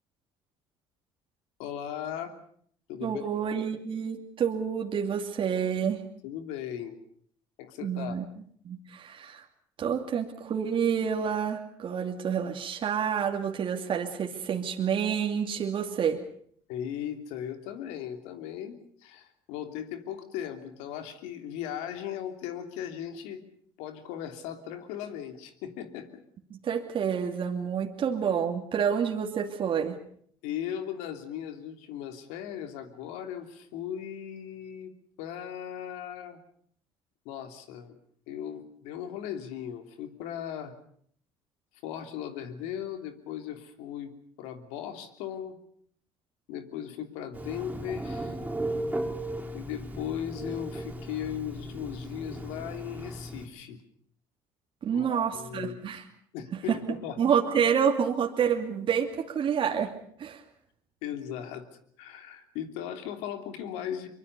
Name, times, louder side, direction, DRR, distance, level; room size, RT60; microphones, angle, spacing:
voice 1, 1.6-2.4 2.9-3.2 6.2-7.0 7.6-8.2 16.7-23.4 23.8-26.2 30.4-34.9 35.2-36.4 37.2-38.0 38.3-40.7 41.8-45.6 46.5-48.4 49.5-53.8 54.9-55.8 56.3-57.4 61.0-61.7 62.0-64.1, left 9 dB, 80° left, 7 dB, 3.0 m, -37 dB
voice 2, 3.0-6.0 7.8-8.2 8.6-9.4 9.8-16.2 26.5-30.0 54.8-56.0 57.2-59.9 60.2-60.4, right 7 dB, 50° right, 2 dB, 2.7 m, -28 dB
Telephone, 47.3-53.5, right 1 dB, 10° right, 5.4 m, -36 dB
24.0 x 23.5 x 6.9 m, 0.62 s
supercardioid pair, 80°, 11 cm